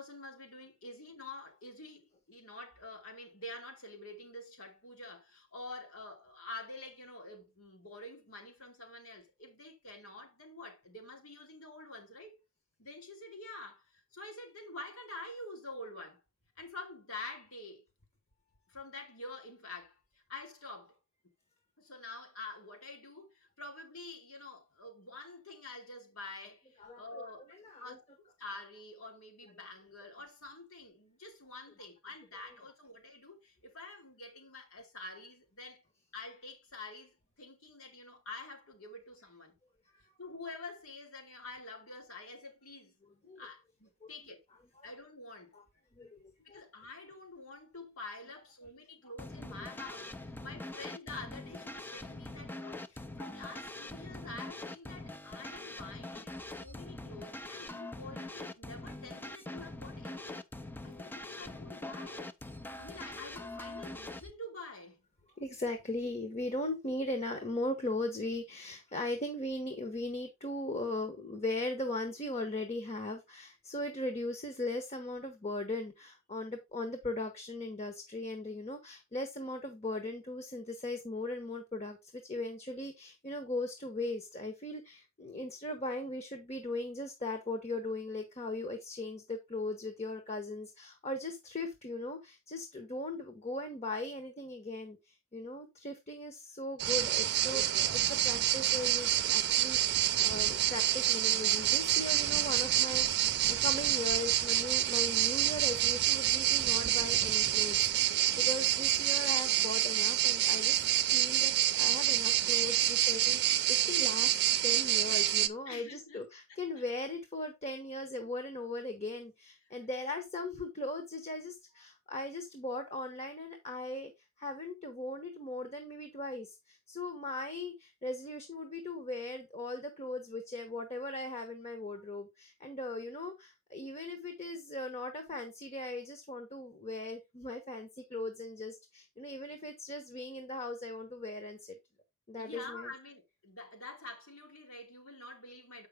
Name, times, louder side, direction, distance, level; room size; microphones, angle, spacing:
voice 1, 0.0-12.4 12.8-16.2 16.6-17.8 18.7-20.0 20.3-21.0 21.8-27.5 27.8-35.8 36.1-39.5 40.2-42.9 43.4-44.4 44.8-45.6 46.4-60.4 60.8-62.3 62.8-65.0 115.7-116.2 116.5-116.8 121.7-121.8 131.9-132.0 142.4-145.9, left 2 dB, 80° left, 2.8 m, -47 dB
voice 2, 26.8-28.0 43.2-43.4 44.0-44.1 45.5-45.6 45.9-46.2 46.5-46.6 65.4-124.1 124.4-141.8 142.3-142.9, left 2 dB, 30° left, 1.1 m, -39 dB
sound 1, 49.2-64.3, left 2 dB, 10° left, 0.5 m, -43 dB
sound 2, 96.8-115.5, right 13 dB, 55° right, 0.6 m, -28 dB
7.8 x 5.5 x 3.6 m
head